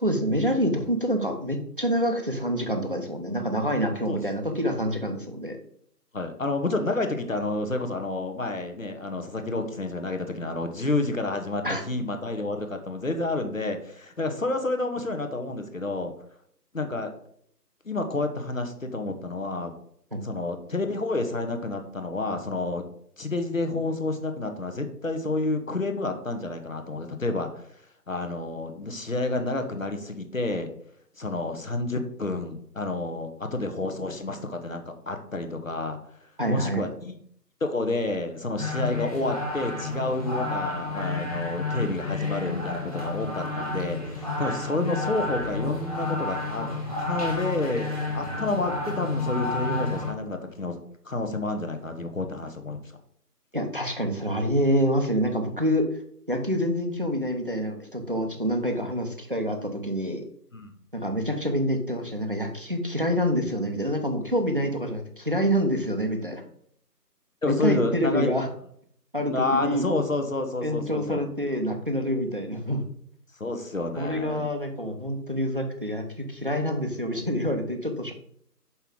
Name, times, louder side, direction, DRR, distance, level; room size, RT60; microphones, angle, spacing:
voice 1, 0.0-5.6 11.6-11.8 20.1-20.2 36.4-36.8 53.5-55.9 56.3-60.2 60.9-66.4 67.5-68.5 69.1-70.0 70.6-72.8 74.0-78.1, equal, 35° right, 5 dB, 0.7 m, -27 dB
voice 2, 6.1-16.1 16.7-17.1 17.8-19.7 20.2-22.8 23.2-27.8 28.1-30.7 31.2-37.2 37.6-46.7 47.0-47.9 48.1-50.8 51.0-52.8 60.5-60.7 67.4-68.3 69.2-71.2 73.4-74.5, left 2 dB, 55° left, 6 dB, 1.0 m, -29 dB
sound 1, 38.6-50.1, left 3 dB, 20° left, 1.2 m, -31 dB
6.0 x 5.5 x 3.7 m, 0.65 s
figure-of-eight pair, 165°, 49 cm